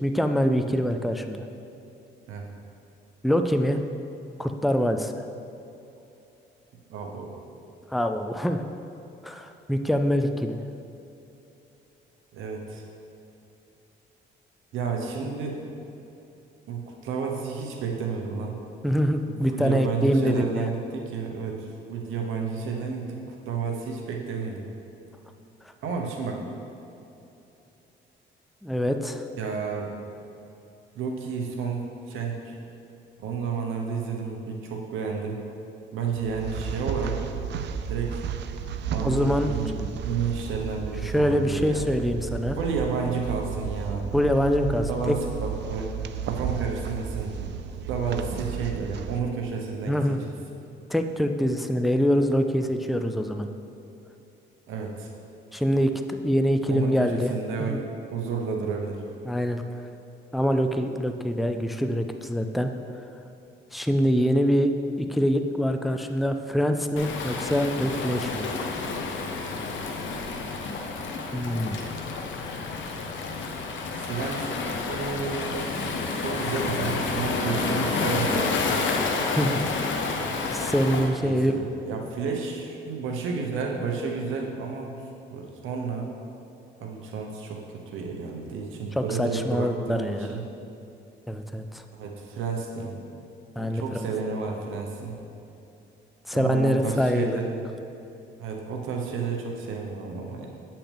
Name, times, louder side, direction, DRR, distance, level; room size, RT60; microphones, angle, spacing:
voice 1, 0.0-1.5 3.2-3.8 4.4-5.2 7.9-8.6 9.2-10.6 18.8-20.7 28.6-29.3 39.0-39.5 41.0-42.6 44.1-45.2 49.9-50.2 50.9-53.5 55.5-55.9 56.2-57.8 59.2-59.6 60.3-62.7 63.7-68.5 71.3-71.9 77.5-77.6 79.4-79.7 80.5-81.5 89.0-90.4 91.3-91.8 93.6-94.1 96.3-97.4, equal, ahead, 6 dB, 0.4 m, -24 dB
voice 2, 6.9-7.3 12.3-12.8 14.7-15.6 16.7-18.6 19.3-24.6 25.8-26.4 29.4-29.9 30.9-32.5 33.2-35.4 35.9-37.2 37.9-38.2 38.9-41.8 42.6-44.1 44.9-45.9 46.2-47.5 47.9-50.0 54.7-55.1 56.7-57.8 58.1-59.0 73.9-74.5 74.8-75.7 76.1-78.8 81.2-85.0 85.3-86.1 86.8-90.4 91.9-92.9 93.6-95.1 96.3-97.6 98.4-100.5, right 5 dB, 90° right, 1 dB, 1.0 m, -31 dB
sound 1, 36.2-49.2, right 7 dB, 60° right, 0.4 m, -33 dB
Waves surf, 67.0-81.1, left 4 dB, 70° left, 0.8 m, -29 dB
8.5 x 5.8 x 3.4 m, 2.9 s
cardioid pair, 90°, 20 cm